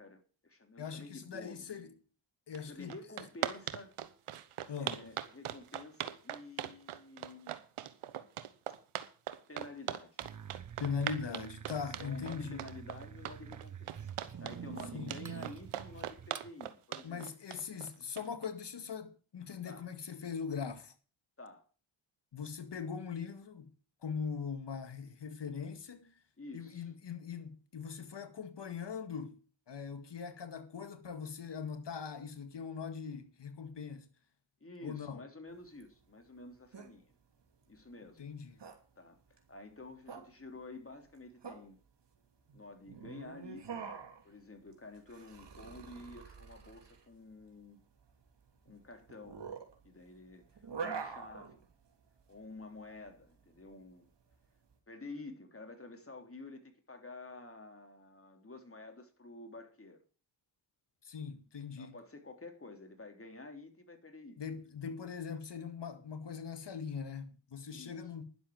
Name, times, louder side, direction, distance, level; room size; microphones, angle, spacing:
voice 1, 0.0-1.7 2.6-3.9 4.8-7.5 9.5-10.2 12.0-17.3 19.6-19.9 21.4-21.7 26.4-26.9 34.6-37.1 37.7-38.3 39.0-39.2 39.5-41.8 42.5-43.9 44.2-47.8 48.6-49.4 49.8-50.5 50.8-51.6 52.3-54.1 54.9-60.0 61.8-64.4 67.7-68.0, left 3 dB, 25° left, 3.3 m, -50 dB
voice 2, 0.8-1.9 2.5-3.0 4.7-5.1 10.8-12.6 14.9-15.1 17.0-21.0 22.3-23.7 24.0-26.1 26.5-29.4 29.7-34.1 34.8-35.2 38.2-38.6 61.0-61.9 64.4-68.2, left 6 dB, 55° left, 2.1 m, -41 dB
sound 1, 2.5-2.6 2.9-18.5, right 11 dB, 85° right, 1.2 m, -40 dB
sound 2, 10.2-16.5, right 8 dB, 40° right, 0.9 m, -47 dB
sound 3, 35.5-54.7, right 6 dB, 55° right, 2.8 m, -47 dB
11.0 x 7.6 x 7.7 m
cardioid pair, 55°, 49 cm